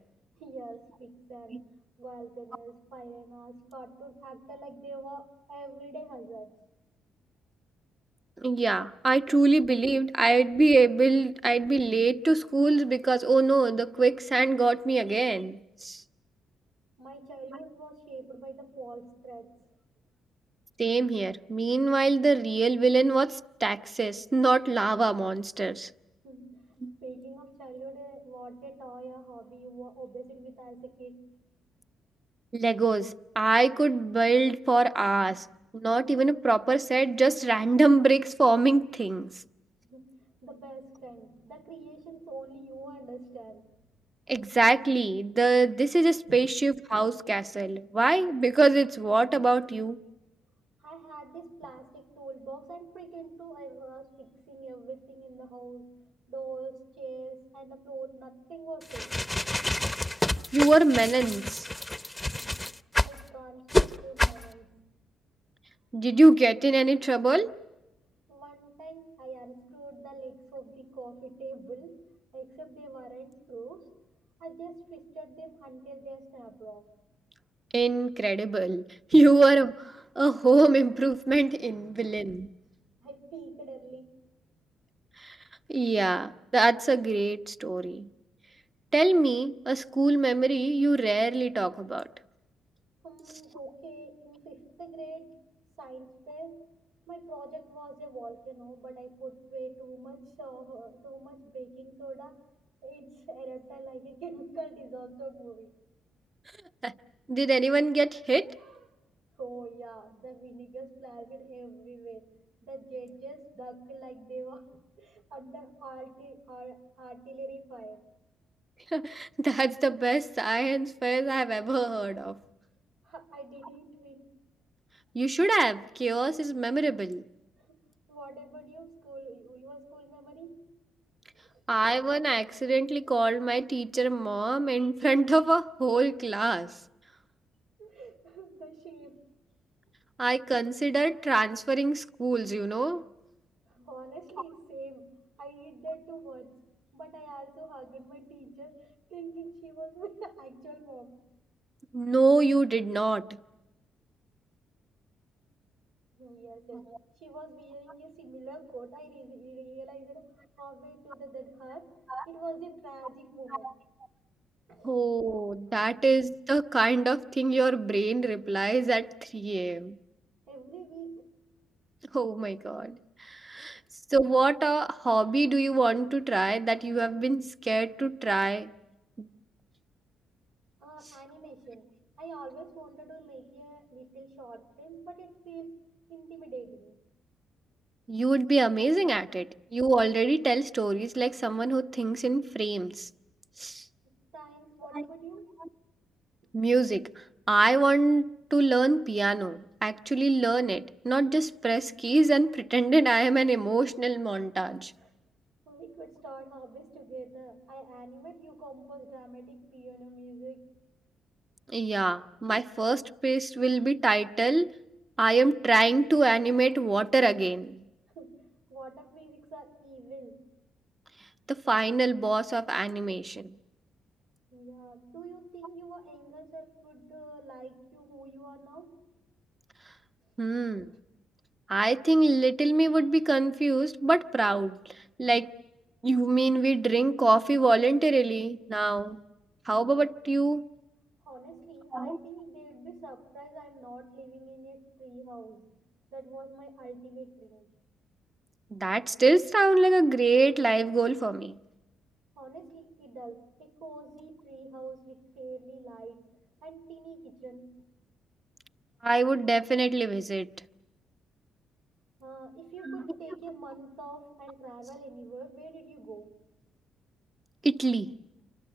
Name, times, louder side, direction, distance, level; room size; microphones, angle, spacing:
voice 1, 0.3-1.7 2.0-6.5 17.0-19.5 26.2-26.7 27.0-31.2 39.9-40.1 40.4-43.7 46.3-46.4 50.8-55.9 56.3-59.1 62.4-62.6 63.1-64.8 68.3-72.0 72.3-73.9 74.4-76.9 83.0-84.2 93.0-95.4 95.8-96.7 97.1-102.4 102.8-105.7 108.6-108.9 109.4-112.3 112.6-114.7 115.0-118.0 123.0-124.3 126.9-127.0 127.6-127.8 128.1-130.6 137.8-139.2 143.7-146.6 146.9-151.2 156.2-156.9 157.2-160.3 160.6-161.9 162.3-163.7 164.7-164.9 165.7-165.9 170.5-171.3 173.5-173.8 180.8-181.9 182.2-185.8 186.1-187.0 194.0-195.5 205.0-205.1 205.7-210.7 218.2-220.4 224.5-229.0 230.9-231.0 241.3-245.6 246.1-247.7 252.4-256.3 256.6-257.7 262.2-266.3, right 3 dB, 75° right, 4.1 m, -45 dB
voice 2, 8.4-16.0 20.8-25.9 26.8-26.9 32.5-35.4 35.7-39.3 44.3-50.0 60.5-61.7 65.9-67.5 77.7-78.8 79.1-82.5 85.2-85.3 85.7-88.1 88.9-92.1 106.8-106.9 107.3-108.4 118.9-122.4 125.1-127.2 131.7-136.7 140.2-143.0 151.9-153.2 162.1-162.2 164.8-169.9 172.1-173.8 174.1-178.7 179.2-179.3 188.1-193.1 193.6-193.8 194.9-195.0 196.5-197.0 197.5-204.9 211.7-214.7 215.2-217.8 221.5-223.5 230.4-230.9 231.7-234.8 235.2-235.5 236.0-239.2 239.7-240.6 241.9-242.2 248.7-251.6 259.0-260.5 262.9-263.0 267.6-268.1, right 3 dB, 25° right, 1.1 m, -25 dB
sound 1, 58.8-63.2 63.7-63.9 64.2-64.4, left 1 dB, 5° left, 0.9 m, -28 dB
29.0 x 25.0 x 8.1 m
cardioid pair, 90°, 0 cm